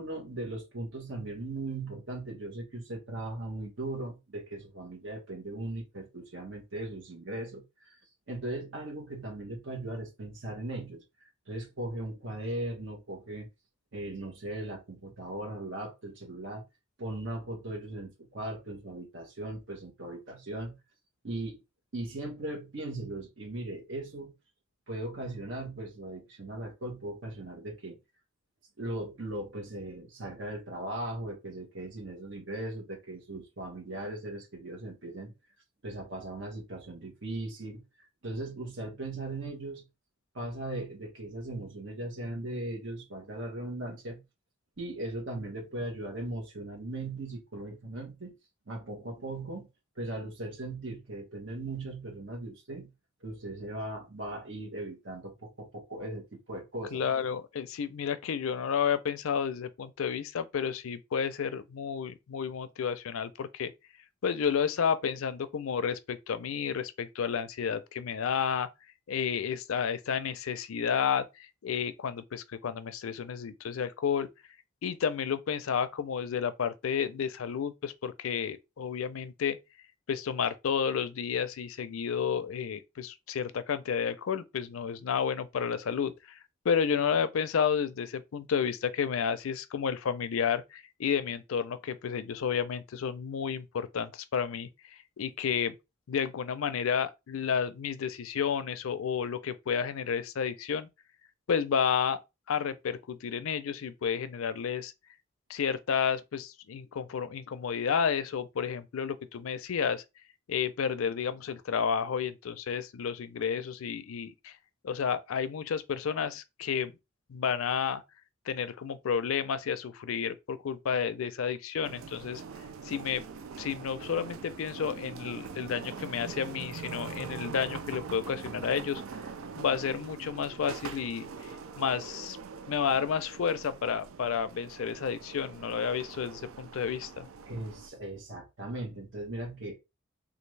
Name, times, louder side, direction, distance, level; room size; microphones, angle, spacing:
voice 1, 0.0-8.0 8.3-11.0 11.5-13.5 13.9-16.6 17.0-20.8 21.2-21.6 21.9-24.3 24.9-28.0 28.8-35.3 35.8-39.8 40.3-44.2 44.8-48.3 48.7-49.7 50.0-52.9 53.2-57.1 137.4-139.7, right 1 dB, 65° right, 1.1 m, -38 dB
voice 2, 56.9-63.7 64.2-68.7 69.1-74.3 74.8-79.6 80.1-86.4 86.6-95.7 96.1-100.9 101.5-102.2 102.5-104.9 105.5-110.0 110.5-114.5 114.8-116.9 117.3-118.0 118.5-122.4 122.8-123.2 123.6-129.0 129.5-132.4 132.7-137.3, left 7 dB, 85° left, 0.4 m, -31 dB
sound 1, 121.8-137.9, right 5 dB, 90° right, 0.4 m, -43 dB
3.4 x 2.4 x 3.2 m
head